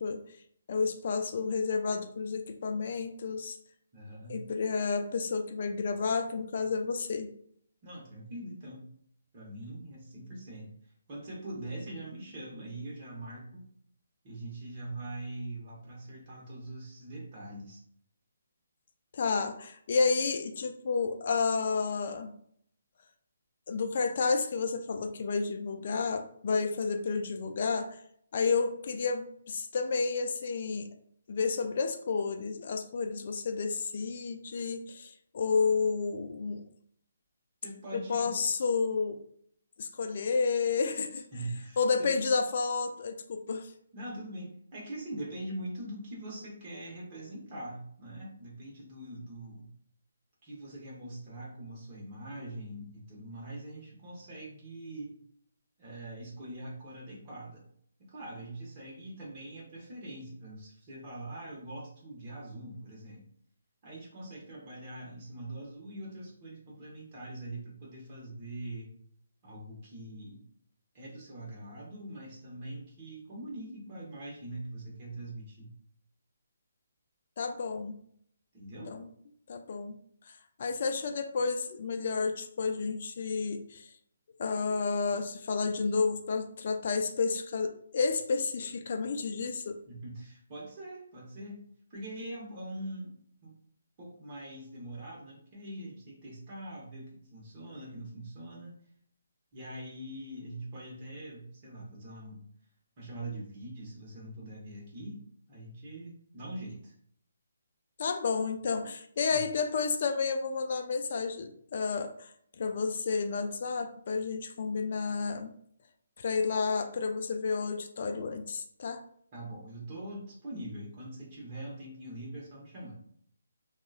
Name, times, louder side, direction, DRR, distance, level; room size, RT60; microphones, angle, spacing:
voice 1, 0.7-3.6 4.3-7.3 19.1-22.3 23.7-28.0 28.3-30.9 31.3-36.6 37.9-39.2 39.8-41.2 41.8-43.7 77.4-77.9 78.9-79.1 79.5-80.0 80.3-83.9 84.4-89.8 108.0-112.3 112.6-115.5 116.2-119.0, left 4 dB, 50° left, 6 dB, 0.3 m, -31 dB
voice 2, 3.9-4.4 7.8-8.9 9.3-13.6 14.2-17.8 37.6-38.4 41.1-42.1 43.9-49.7 50.4-55.2 55.8-57.6 58.1-63.3 63.8-68.9 69.4-70.4 70.9-75.7 78.5-78.9 89.9-93.2 93.4-93.5 94.0-98.7 99.5-102.4 103.0-106.9 109.2-109.4 119.3-123.0, right 1 dB, 35° right, -4 dB, 1.1 m, -43 dB
2.7 x 2.4 x 2.4 m, 0.65 s
hypercardioid pair, 160°, 0 cm